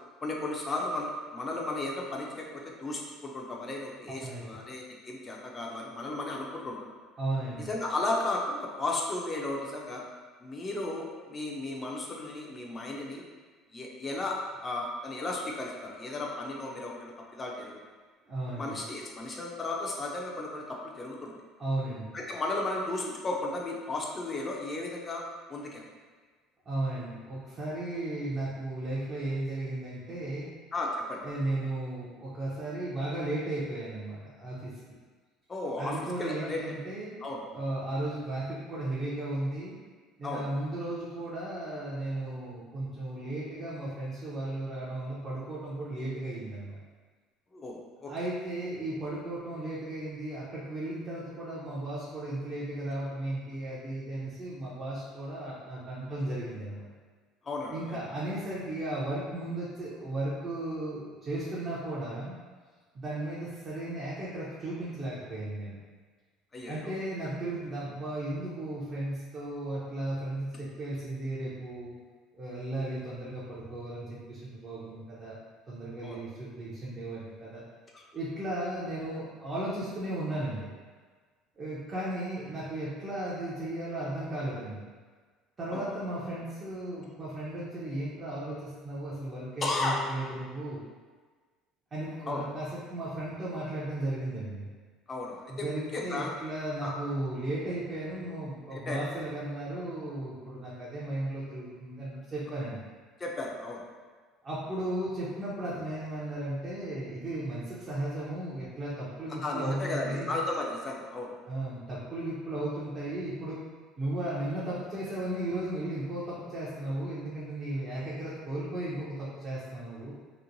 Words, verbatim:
కొన్ని కొన్ని సార్లు మన మనల్ని మనం ఏదో పని చేయకపోతే దూషించుకుంటుంటాం. "అరే! నువ్వు వేస్ట్. అవునండి. అరే! నీకేం చేత కాదు" అని మనల్ని మనం అనుకుంటుంటాం. అవునండి. నిజంగా అలా కాకుండా పాజిటివ్ వేలో నిజంగా మీరు మీ మీ మనసుని, మీ మైండ్‌ని ఎ ఎలా ఆహ్, దాన్ని ఎలా స్వీకరిస్తారు? ఏదైనా పనిలో మీరు ఒకవేళ తప్పిదాలు జరిగినయి. అవునండి. మనిషి మనిషి అయిన తర్వాత సహజంగా కొన్ని కొన్ని తప్పులు జరుగుతుంటాయి. అవునండి. అయితే మనల్ని మనం దూషించుకోకుండా మీరు పాజిటివ్ వేలో ఏ విధంగా ముందుకెళ్తారు? అవునండి. ఒకసారి నాకు లైఫ్‌లో ఏం జరిగిందంటే, ఆ! చెప్పండి. ఆహ్, నేను ఒకసారి బాగా లేట్ అయిపోయాననమాట ఆఫీస్‌కి. ఓహ్! అది కూడా ఆఫీస్‌కెళ్ళి లేట్ ఏంటంటే అవును. ఆహ్, ఆ రోజు ట్రాఫిక్ కూడా హెవీగా ఉంది. నేను ఆ అవును. ముందు రోజు కూడా నేను కొంచెం లేట్‌గా మా ఫ్రెండ్స్ వాళ్ళు రావడం వల్ల పడుకోవటం కూడా లేట్‌గా అయిందనమాట. ఓహ్! ఓకే. అయితే ఈ పడుకోవటం లేట్‌గా అయింది. అక్కడికి వెళ్ళిన తర్వాత కూడా మా బాస్ కూడా ఇంత లేట్‌గా రావటం ఏంటి? అది ఇది అనేసి మా బాస్ కూడా నాకు అనటం జరిగిందనమాట. అవునండి. ఇంకా అవును. అనేసరికి ఆ వర్క్ ముందొచ్చే వర్కు చేస్తున్నా కూడా దాని మీద సరైన ఏకాగ్రత చూపించలేకపోయాను నేను. అయ్యయ్యో! అంటే నాకు తిరుగుతుంది. అబ్బా! ఎందుకు ఫ్రెండ్స్‌తో అట్లా ఫ్రెండ్స్‌కి చెప్పేయాల్సింది రేపు ఆహ్, ఎళ్ళాలి తొందరగా పడుకోవాలని చెప్పేసుంటే బాగుండు కదా! తొందరగా అవును. లెగిసి లెగిసుండేవాడిని కదా! ఇట్లా నేను ఆలోచిస్తూనే ఉన్నానండి. ఆహ్, కానీ నాకు ఎట్లా అది చెయ్యాలో అర్థం కాలేదండి. అవును. తర్వాత మా ఫ్రెండ్సు మా ఫ్రెండొచ్చారు. "ఏంట్రా ఆలోచిస్తున్నావు? అసలు వర్కే చేయట్లేదు నువ్వు" అని క అవును. కాసేపు మా ఫ్రెండ్‌తో మాట్లాడడం జరిగిందండి. అవును. అయితే జరిగితే ముఖ్యంగా ఇట్లా ఆ! నాకు లేట్ అయిపోయాను. మ లేట్ బాస్ అయిపోయారు. ఇలాగన్నారు. ఇప్పుడు నాకదే మైండ్‌లో తిరుగుతుంది అన్నట్టు చెప్పానండి. చెప్పారు. అవును. అప్పుడు చెప్పినప్పుడు అతనేమన్నారంటే, "ఇది మనిషికి సహజము. ఇట్లా తప్పులు, ఆహా! గిప్పులు నిజమే గదండీ. అవుతుంటాయి. సహజం అది నిజంగా. అవును. ఆ! తప్పులు, గిప్పులు అవుతుంటాయి. ఇప్పుడు నువ్వు ఆ నిన్న తప్పు చేసావని ఈరోజు మళ్ళీ ఇంకో తప్పు చేస్తున్నావు. ఎందుకంటే నీ ఏకాగ్రత కోల్పోయి ఇంకొక తప్పు చేస్తున్నావు నువ్వు.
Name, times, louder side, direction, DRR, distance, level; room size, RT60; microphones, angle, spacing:
voice 1, 0.2-6.8 7.7-10.0 10.4-13.2 13.7-17.8 18.6-21.3 22.1-25.2 25.5-25.8 30.7-31.2 35.5-36.6 37.2-37.4 40.2-40.4 47.5-48.1 57.5-58.0 66.5-66.9 76.0-76.2 77.9-78.0 85.7-86.0 89.6-90.0 92.3-92.4 95.1-96.3 96.8-96.9 98.7-99.0 103.2-103.8 109.4-111.3, left 2 dB, 30° left, -1 dB, 0.5 m, -34 dB
voice 2, 4.2-4.6 7.2-7.7 18.3-18.8 21.6-22.2 26.7-30.5 31.2-34.7 35.8-37.1 37.5-39.8 40.2-46.8 48.1-56.9 57.7-62.3 62.9-65.8 66.7-71.9 72.4-75.4 75.7-77.6 78.1-80.7 81.6-84.8 85.6-90.8 91.9-94.7 95.5-102.8 104.4-110.3 111.5-113.6 114.0-120.1, right 1 dB, 30° right, -8 dB, 0.6 m, -35 dB
3.0 x 2.1 x 2.6 m, 1.5 s
supercardioid pair, 100°, 0 cm